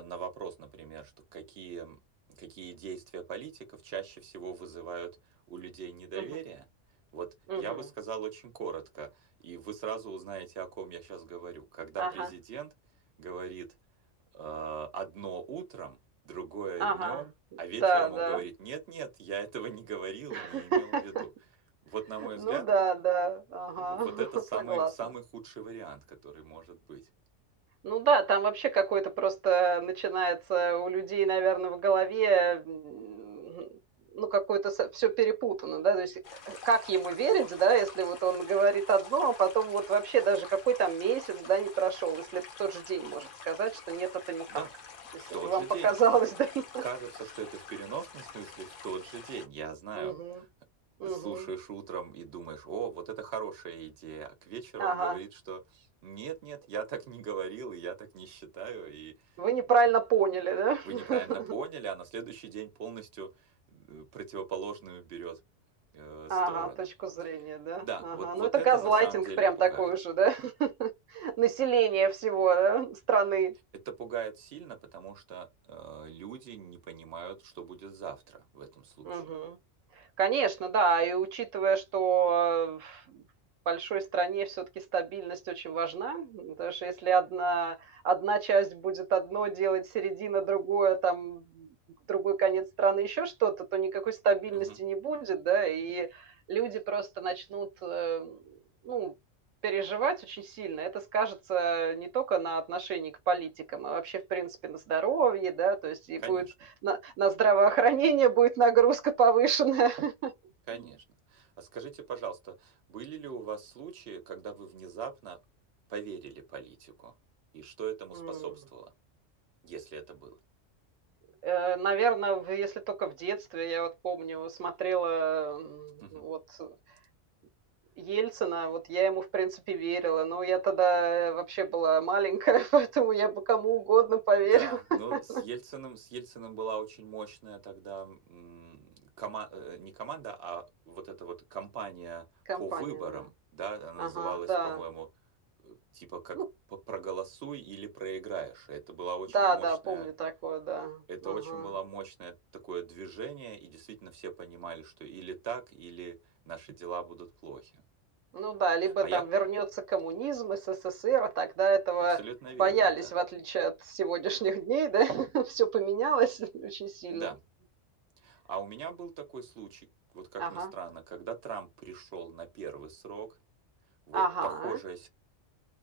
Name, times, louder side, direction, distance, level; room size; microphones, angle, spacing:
voice 1, 0.0-2.0 2.3-5.1 5.5-6.7 7.1-7.3 7.6-12.7 13.2-13.7 14.3-16.0 16.2-17.3 17.6-21.3 21.9-22.7 23.8-27.0 44.5-44.7 45.2-45.9 46.8-50.5 51.0-59.1 60.8-63.3 63.7-65.4 65.9-66.9 67.2-67.4 67.8-69.9 73.9-79.2 94.5-94.8 106.2-106.5 110.7-111.0 111.3-115.4 115.9-117.1 117.5-118.9 119.6-120.4 126.0-126.2 134.5-142.2 142.5-145.1 145.6-146.4 146.7-150.1 151.1-156.2 156.5-157.8 159.0-159.2 162.1-163.1 167.1-167.4 168.2-169.9 170.1-173.3 174.1-175.1, right 7 dB, 60° right, 0.9 m, -40 dB
voice 2, 16.8-17.2 17.8-18.4 20.3-21.2 22.4-24.3 24.5-24.9 27.8-33.7 34.1-36.2 36.5-44.5 45.1-46.8 50.0-50.4 51.0-51.4 54.8-55.2 59.4-61.2 66.3-73.6 79.0-79.6 80.2-83.0 83.7-91.7 92.1-98.4 98.8-99.1 99.6-106.4 106.8-110.3 118.2-118.5 121.4-126.7 128.0-134.8 135.1-135.4 142.5-143.2 144.0-144.8 146.4-146.5 149.3-151.7 158.3-162.2 162.6-167.3 170.4-170.7 174.1-174.8, right 6 dB, 85° right, 1.0 m, -28 dB
sound 1, 36.2-49.5, left 5 dB, 55° left, 0.6 m, -48 dB
2.7 x 2.3 x 2.4 m
omnidirectional pair, 1.3 m